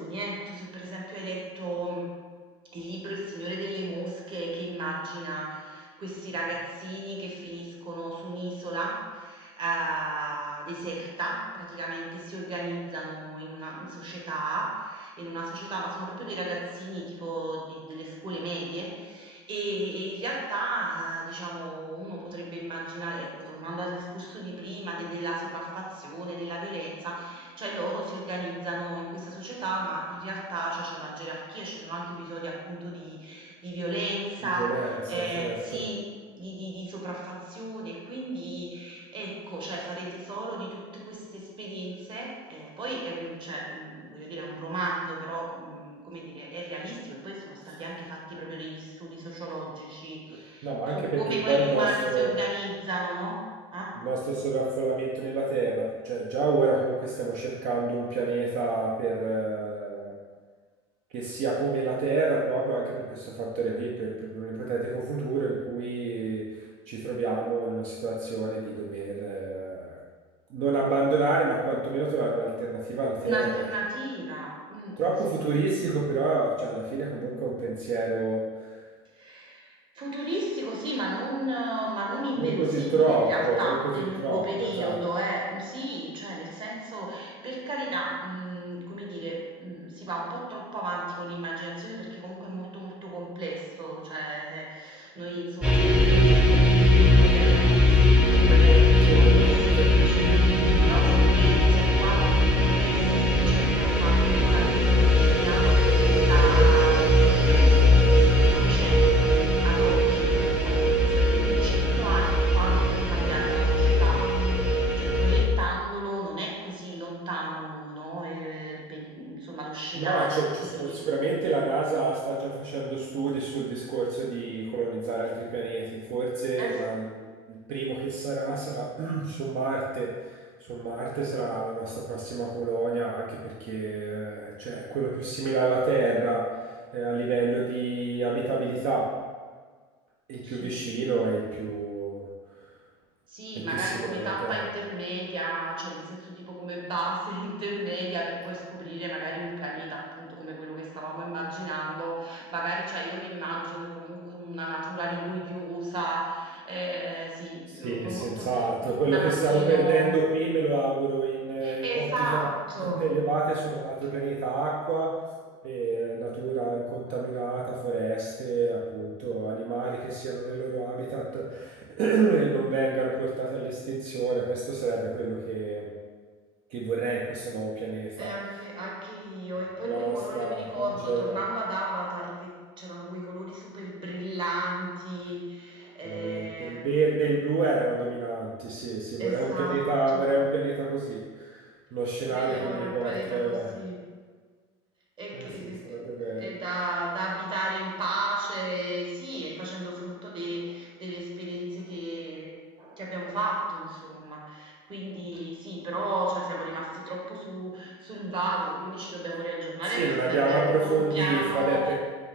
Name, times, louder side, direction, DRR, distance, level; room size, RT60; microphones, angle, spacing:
voice 1, 0.0-2.1 2.7-54.0 73.2-75.0 75.3-75.5 79.1-121.0 126.6-126.8 140.4-140.9 143.3-160.2 161.6-163.1 164.0-164.1 178.2-187.1 189.2-190.3 192.3-194.0 195.2-211.9, right 2 dB, 35° right, -1 dB, 1.0 m, -34 dB
voice 2, 34.6-35.8 50.3-52.3 54.0-60.1 61.1-70.0 70.5-73.6 75.0-78.8 82.4-85.0 98.3-99.9 100.7-100.8 119.9-139.1 140.3-142.3 143.6-144.7 157.7-162.5 162.8-165.1 165.6-175.9 176.7-178.3 179.8-181.4 186.0-193.7 195.3-196.6 209.9-211.9, right 3 dB, 65° right, -3 dB, 0.6 m, -28 dB
sound 1, 95.6-115.5, left 1 dB, 5° right, 0.6 m, -20 dB
4.7 x 2.4 x 3.2 m, 1.5 s
supercardioid pair, 90°, 14 cm